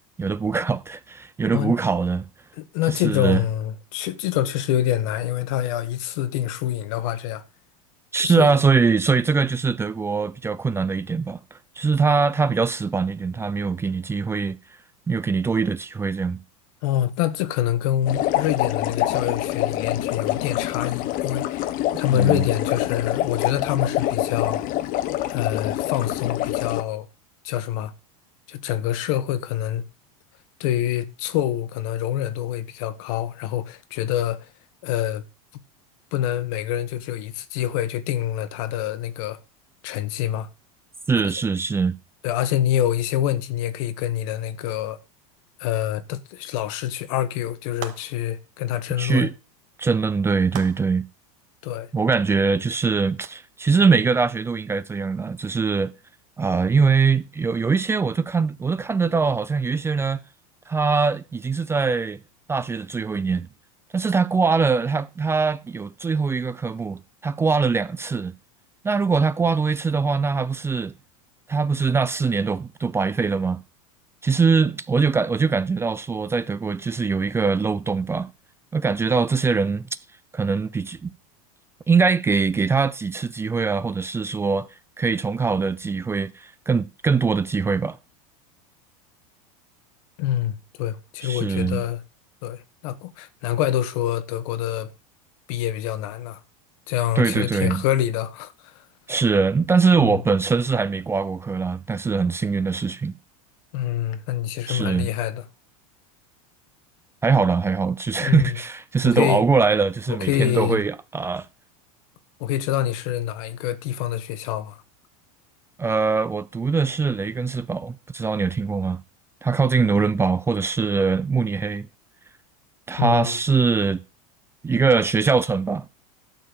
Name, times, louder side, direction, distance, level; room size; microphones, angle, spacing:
voice 1, 0.2-2.2 2.9-3.4 8.1-14.6 15.1-16.4 22.1-22.5 41.1-41.9 49.0-49.3 49.8-51.0 51.9-55.9 56.4-60.2 60.7-62.2 62.5-63.5 63.9-68.3 68.8-70.9 71.5-73.6 74.2-78.3 78.7-79.9 80.3-81.1 81.9-84.7 85.0-88.0 91.2-91.8 97.2-97.8 99.1-103.1 104.7-105.1 107.2-111.5 115.8-119.0 119.4-121.9 122.9-124.0 124.6-125.9, right 4 dB, 15° right, 0.5 m, -22 dB
voice 2, 2.6-7.4 8.2-8.6 16.8-24.6 25.3-27.1 27.4-27.9 28.5-29.8 30.6-34.5 34.8-35.2 36.1-39.4 39.8-40.5 42.2-45.0 45.6-49.3 51.6-51.9 90.2-92.0 92.4-94.9 95.5-96.4 96.9-98.8 100.0-100.2 103.7-105.4 108.2-108.6 109.0-109.4 110.1-110.8 112.4-114.8 123.0-123.4, left 12 dB, 65° left, 1.4 m, -26 dB
sound 1, 18.1-26.8, left 14 dB, 50° left, 1.0 m, -26 dB
sound 2, 47.8-48.4 50.5-51.1 53.2-53.3, right 9 dB, 45° right, 2.2 m, -37 dB
12.0 x 4.3 x 7.1 m
supercardioid pair, 120°, 18 cm